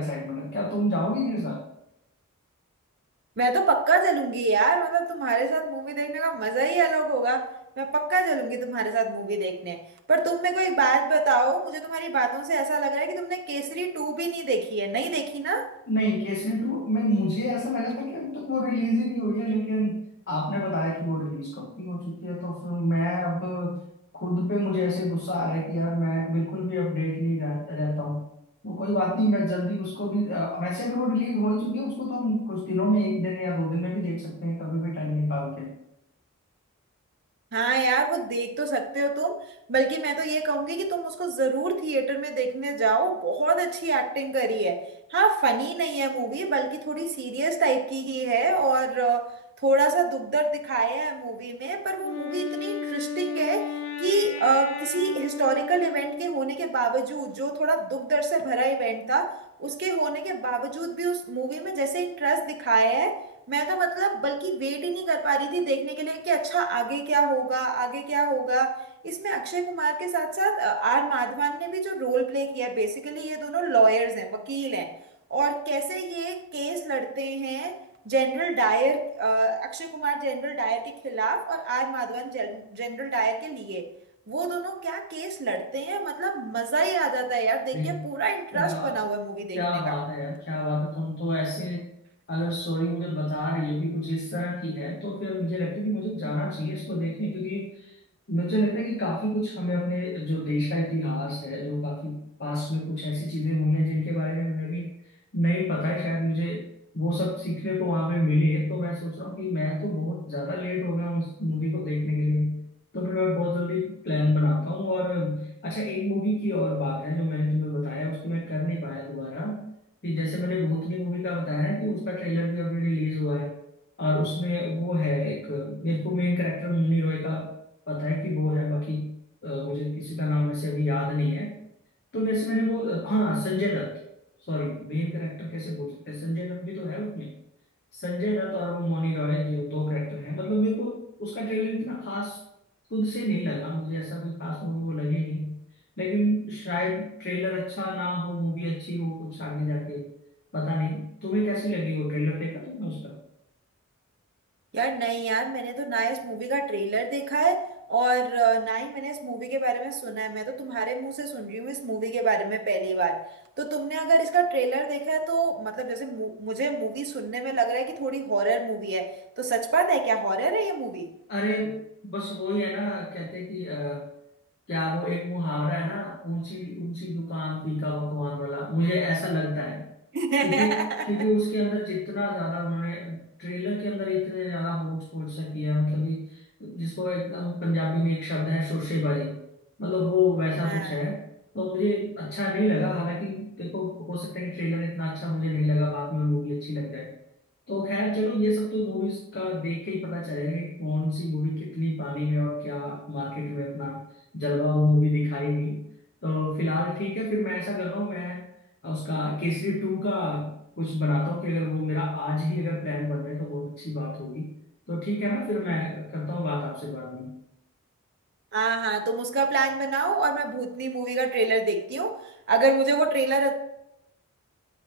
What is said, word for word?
Excitement, क्या तुम जाओगी मेरे साथ? मैं तो पक्का चलूंगी यार, मतलब तुम्हारे साथ मूवी देखने का मजा ही अलग होगा। मैं पक्का चलूंगी तुम्हारे साथ मूवी देखने। पर तुम मेरे को एक बात बताओ, मुझे तुम्हारी बातों से ऐसा लग रहा है कि तुमने केसरी टू भी नहीं देखी है, नहीं देखी ना? नहीं, केसरी टू में मुझे ऐसा लगा था कि अभी तक वो रिलीज ही नहीं हुई है, लेकिन आपने बताया कि वो रिलीज कब की हो चुकी है, तो फिर मैं अब खुद पे मुझे ऐसे गुस्सा आ रहा है कि यार मैं बिल्कुल भी अपडेट नहीं रह, रहता हूँ। तो कोई बात नहीं, मैं जल्दी उसको भी अ, वैसे अगर वो रिलीज हो चुकी है उसको तो हम कुछ दिनों में, एक दिन या दो दिन में भी देख सकते हैं, कभी भी टाइम निकाल के। हाँ यार, वो देख तो सकते हो तुम। बल्कि मैं तो ये कहूंगी कि तुम उसको जरूर थिएटर में देखने जाओ, बहुत अच्छी एक्टिंग करी है। हाँ, फनी नहीं है मूवी, बल्कि थोड़ी सीरियस टाइप की ही है, और अ, थोड़ा सा दुख दर्द दिखाया है मूवी में। पर वो मूवी इतनी इंटरेस्टिंग है कि अ, किसी हिस्टोरिकल इवेंट के होने के बावजूद, जो थोड़ा दुख दर्द से भरा इवेंट था, उसके होने के बावजूद भी उस मूवी में जैसे इंटरेस्ट दिखाया है, मैं तो मतलब बल्कि वेट ही नहीं कर पा रही थी देखने के लिए कि अच्छा आगे क्या होगा, आगे क्या होगा। इसमें अक्षय कुमार के साथ साथ अ, आर माधवन ने भी जो रोल प्ले किया है, बेसिकली ये दोनों लॉयर्स हैं, वकील हैं, और कैसे ये केस लड़ते हैं जनरल डायर, अ, अक्षय कुमार जनरल डायर के खिलाफ और आर माधवन जनरल डायर के लिए। वो दोनों क्या केस लड़ते हैं, मतलब मजा ही आ जाता है यार देख के, नहीं, पूरा इंटरेस्ट क्या बना हुआ है मूवी क्या देखने का। बात है यार, क्या बात है, तुम तो ऐसे अगर स्टोरी मुझे बता रही हो कि कुछ इस तरह की है, तो फिर मुझे लगता है कि मुझे जाना चाहिए इसको देखने, क्योंकि मुझे लगता है कि काफी कुछ हमें अपने जो देश का इतिहास है, जो काफी पास में कुछ ऐसी चीजें हुई हैं जिनके बारे में हमें भी नहीं पता है, शायद मुझे वो सब सीखने को वहां पे मिले। तो मैं सोच रहा हूँ कि मैं तो बहुत ज्यादा लेट हो गया हूँ उस मूवी को देखने के लिए, तो फिर मैं बहुत जल्दी प्लान बनाता हूँ। और अच्छा, एक मूवी की और बात है जो मैंने तुम्हें बताया, उसको मैं कर नहीं पाया दोबारा, कि जैसे मैंने भूतनी मूवी का बताया है कि उसका ट्रेलर भी अभी रिलीज हुआ है, और उसमें वो है एक, मेरे को मेन कैरेक्टर मुन्नी रॉय का पता है कि वो है, बाकी अ, मुझे किसी का नाम ऐसे अभी याद नहीं है। तो जैसे मैंने वो, हाँ Sanjay Dutt, sorry main character कैसे बोल सकते हैं, संजय दत्त भी तो है उसमें। संजय दत्त और वो मौनी रॉय जो दो कैरेक्टर हैं, मतलब मेरे को उसका ट्रेलर इतना खास खुद से नहीं लगा, मुझे ऐसा कोई खास मूवी वो लगी नहीं। लेकिन शायद ट्रेलर अच्छा ना हो, मूवी अच्छी हो कुछ आगे जाके, पता नहीं। तुम्हें कैसी लगी वो ट्रेलर, देखा तुमने उसका? यार नहीं यार, मैंने तो ना इस मूवी का ट्रेलर देखा है, और अ, ना ही मैंने इस मूवी के बारे में सुना है। मैं तो तुम्हारे मुंह से सुन रही हूँ इस मूवी के बारे में पहली बार। तो तुमने अगर इसका ट्रेलर देखा है तो मतलब जैसे मु- मुझे मूवी सुनने में लग रहा है कि थोड़ी हॉरर मूवी है, तो सच बात है क्या, हॉरर है ये मूवी? अरे बस वही है ना, कहते हैं कि अ, क्या वो एक मुहावरा है ना, ऊंची ऊंची दुकान फीका पकवान वाला, मुझे ऐसा लगता है। क्योंकि क्योंकि उसके अंदर जितना ज्यादा उन्होंने, ट्रेलर के अंदर इतने ज्यादा होच पोच सा किया, मतलब कि जिसको एकदम पंजाबी में एक शब्द है शोरशेबाजी, मतलब वो वैसा कुछ है। हाँ। तो मुझे अच्छा नहीं लगा, हालांकि देखो हो सकता है कि ट्रेलर इतना अच्छा मुझे नहीं लगा, बाद में मूवी अच्छी लग जाए। तो खैर चलो, ये सब तो मूवीज का देख के ही पता चलेगा कि कौन सी मूवी कितनी पानी में और क्या मार्केट में अपना जलवा मूवी दिखाएगी। तो फिलहाल ठीक है, फिर मैं ऐसा कर रहा हूँ, मैं उसका केसरी टू का कुछ बनाता हूँ कि अगर वो मेरा आज ही अगर प्लान बन रहा है तो बहुत अच्छी बात होगी। तो ठीक है ना, फिर मैं करता हूँ बात आपसे बाद में। हाँ हाँ, तुम उसका प्लान बनाओ और मैं भूतनी मूवी का ट्रेलर देखती हूँ। अगर मुझे वो ट्रेलर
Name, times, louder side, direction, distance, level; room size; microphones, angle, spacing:
voice 1, 0.0-1.6 15.9-23.8 24.1-28.2 28.6-35.7 87.7-88.0 88.5-89.0 89.5-91.9 92.3-98.0 98.3-104.9 105.3-106.6 106.9-112.6 112.9-119.7 120.0-123.5 124.0-127.5 127.9-129.1 129.4-131.5 132.1-134.0 134.5-137.3 137.9-142.4 142.9-145.6 146.0-150.1 150.5-153.1 171.3-171.8 172.0-174.1 174.7-179.8 180.4-189.4 189.8-191.2 191.5-197.1 197.7-204.0 204.3-205.8 206.2-208.5 208.8-214.5 214.9-217.3, left 1 dB, 50° left, 0.9 m, -28 dB
voice 2, 3.4-7.5 7.8-9.8 10.1-15.7 37.5-39.4 39.7-44.8 45.1-49.3 49.6-53.7 54.0-63.2 63.5-68.7 69.0-74.9 75.3-77.7 78.1-83.9 84.3-89.6 89.9-90.0 154.7-163.2 163.6-169.1 169.4-171.1 180.1-181.1 190.6-190.9 218.5-222.2 222.5-223.5, right 3 dB, 50° right, 0.7 m, -25 dB
Wind instrument woodwind instrument, 52.0-56.7, left 7 dB, 80° left, 0.7 m, -34 dB
7.7 x 4.9 x 3.0 m
head